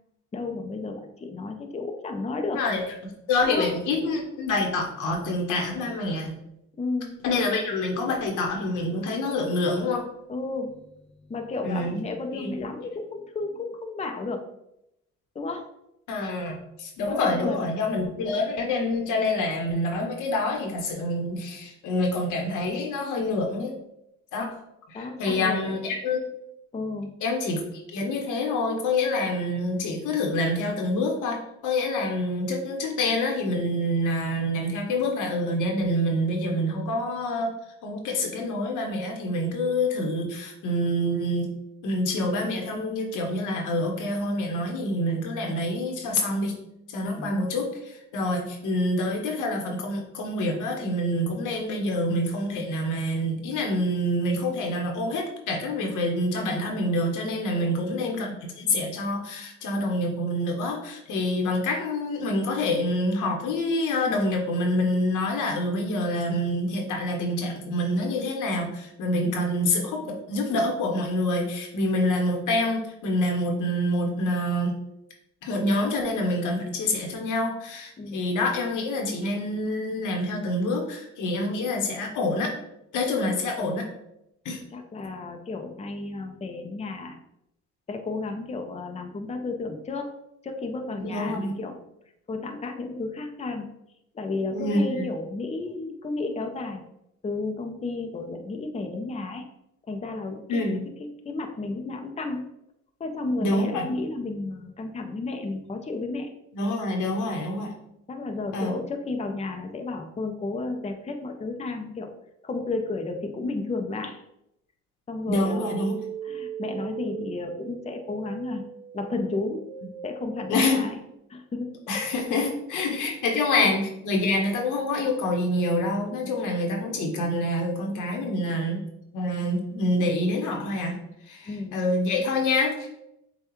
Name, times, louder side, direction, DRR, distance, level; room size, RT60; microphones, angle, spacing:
voice 1, 0.3-2.6 3.4-3.7 6.8-7.2 10.3-10.9 11.3-14.4 15.3-15.7 17.1-17.6 24.9-25.8 26.7-27.1 47.0-47.3 57.6-57.9 69.2-69.4 78.0-78.3 84.7-87.2 87.9-90.1 90.4-91.8 92.3-93.7 94.1-96.8 97.2-99.4 99.9-100.6 101.0-102.5 103.0-106.3 108.1-112.1 112.4-114.2 115.1-115.6 116.2-118.6 118.9-119.6 120.0-121.0 121.3-122.0 122.4-123.7 126.2-126.4 131.5-131.8, left 3 dB, 20° left, 4 dB, 0.6 m, -32 dB
voice 2, 2.5-6.4 7.2-10.0 11.6-11.9 12.3-12.6 16.1-23.7 24.3-24.5 24.9-26.2 27.2-37.5 37.8-41.5 41.8-46.6 46.9-74.7 75.4-82.5 82.9-83.9 84.4-84.6 91.0-91.5 94.5-95.1 100.5-100.8 103.4-103.9 106.5-107.7 108.5-108.8 115.3-115.9 120.5-120.9 121.9-128.8 129.1-131.0 131.3-132.9, left 1 dB, 85° left, 2 dB, 1.0 m, -26 dB
sound 1, 115.4-120.5, right 9 dB, 70° right, 0.5 m, -38 dB
6.9 x 2.3 x 3.0 m, 0.81 s
cardioid pair, 90°, 30 cm